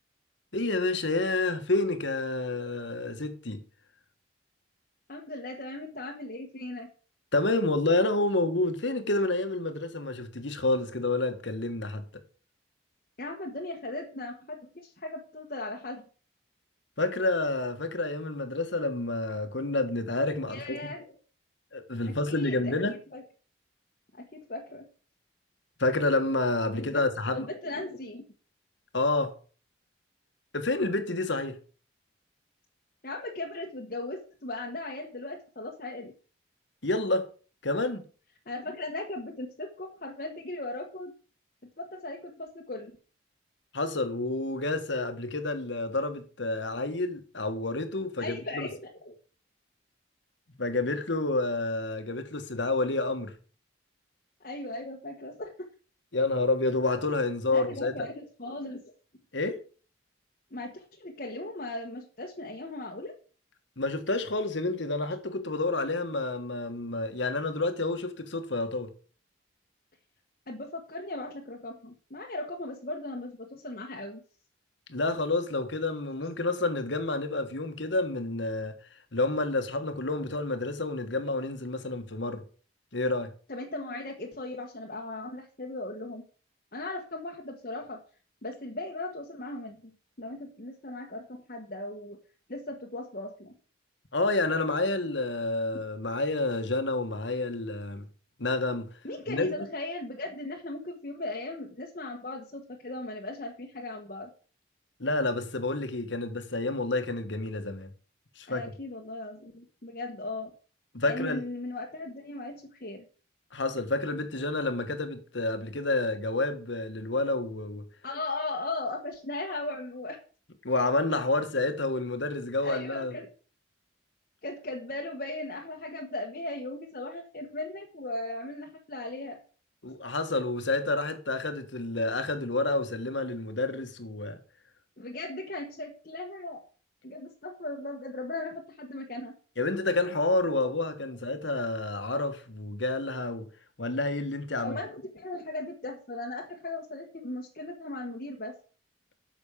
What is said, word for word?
ايه يا باشا، يا فينك يا ستي؟ الحمد لله تمام. انت عامل ايه؟ فينك؟ تمام والله، انا هو موجود. فينك كده من ايام المدرسة؟ ما شفتكيش خالص كده ولا اتكلمنا حتى. يا عم الدنيا خدتنا، مفيش حاجه بتفضل على حد. فاكرة؟ فاكرة ايام المدرسة لما كنا بنتعارك مع الفصل ياه. في الفصل اللي اكيد اكيد جنبنا؟ فاكره. اكيد فاكره. فاكرة لما قبل كده البت سحبت؟ البت نانسي. اه. فين البت دي صحيح؟ يا عم كبرت واتجوزت وبقى عندها عيال دلوقتي، خلاص عقلت. يلا كمان. انا فاكره انها كانت بتمسككم حرفيا تجري وراكم، تتفتش عليكم الفصل كله. حصل وجاسة قبل كده اللي ضربت عيل عورته فجابت ايوه له ايوه. فجابت له آه، جابت له استدعاء ولي امر. ايوه ايوه فاكره صح. يا نهار ابيض، وبعتوا لها انذار حياتي باظت وساعتها. عليكم خالص. ايه؟ ما عرفتوش تتكلموا؟ ما ما شفتهاش من ايامها، معقوله؟ ما شفتهاش خالص يا بنتي، ده انا حتى كنت بدور عليها ما, ما, ما يعني انا دلوقتي اهو شفتك صدفه يا طول. بفكرني ابعت لك رقمها، معايا رقمها بس برضه انا مش بتواصل معاها قوي. لا خلاص، لو كده م- ممكن اصلا نتجمع، نبقى في يوم كده من آه، اللي هم اللي اصحابنا كلهم بتوع المدرسه، ونتجمع وننزل مثلا في مره. ايه رايك؟ طب انت مواعيدك ايه طيب، عشان ابقى عامله حسابي واقول لهم. انا اعرف كام واحده بصراحه، بس الباقي بقى تواصل معاهم انت. لو انت لسه معاك ارقام حد او لسه بتتواصلوا اصلا. اه يعني انا معايا ال- آه، معايا جانا ومعايا ال- آه، نغم. مين كان الناس دي. يتخيل بجد ان احنا ممكن في يوم من الايام نسمع عن بعض صدفه كده وما نبقاش عارفين حاجه عن بعض. لا لا، بس بقول لك ايه، كانت بس ايام والله كانت جميله زمان. مش فاكر؟ اكيد والله العظيم بجد اه. يعني فاكره؟ من من وقتها الدنيا ما عادش بخير. حصل. فاكر البت جانا لما كتبت قبل كده جواب للولا و... و- اه اه اه قفشناها وعملوها. وعملنا حوار ساعتها، والمدرس جو قال ايوه لها. كانت كانت كاتباله باين احلى حاجه ابدا بيها يومي صباح الخير منك، وعملنا حفله عليها. حصل، وساعتها راحت اخدت ال... اخد الورقه وسلمها للمدرس و... بجد كان شكلها، بجد استغفر الله، بجد ربنا ما يحط حد مكانها. يا بنت ده كان حوار، وابوها كان ساعتها عرف وجا لها و... وقال لها ايه اللي انت والله عملتيه. كنت فاهم الحاجات دي بتحصل. انا اخر حاجه وصلتني مشكلتها مع المدير بس.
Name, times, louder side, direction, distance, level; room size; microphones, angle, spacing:
voice 1, 0.5-3.6 7.3-12.0 17.0-20.9 21.7-23.0 25.8-27.5 28.9-29.3 30.5-31.6 36.8-37.3 37.6-38.0 43.7-48.7 50.6-53.3 56.1-58.1 59.3-59.6 63.8-68.9 74.9-78.7 79.1-82.4 82.9-83.3 94.1-98.1 98.4-98.9 99.3-99.7 105.0-107.9 108.4-108.6 110.9-111.4 113.5-117.8 120.6-123.2 129.8-134.4 139.6-143.5 143.8-144.8, left 2 dB, 65° left, 1.5 m, -29 dB
voice 2, 5.1-6.9 13.2-16.0 20.5-21.2 22.1-22.7 23.1-23.2 24.1-24.9 26.7-27.0 27.3-28.2 33.0-36.1 38.5-41.1 41.8-43.0 48.2-49.2 54.4-55.5 57.5-58.9 60.5-63.1 70.5-74.2 83.5-86.2 86.7-88.0 88.4-89.9 90.2-92.2 92.5-93.5 95.1-95.2 99.0-104.3 108.5-110.5 111.0-113.1 118.0-120.2 122.6-123.3 124.4-129.4 135.0-136.6 137.0-139.3 140.5-140.6 144.6-148.5, left 2 dB, 45° left, 1.3 m, -37 dB
8.5 x 6.2 x 7.3 m
head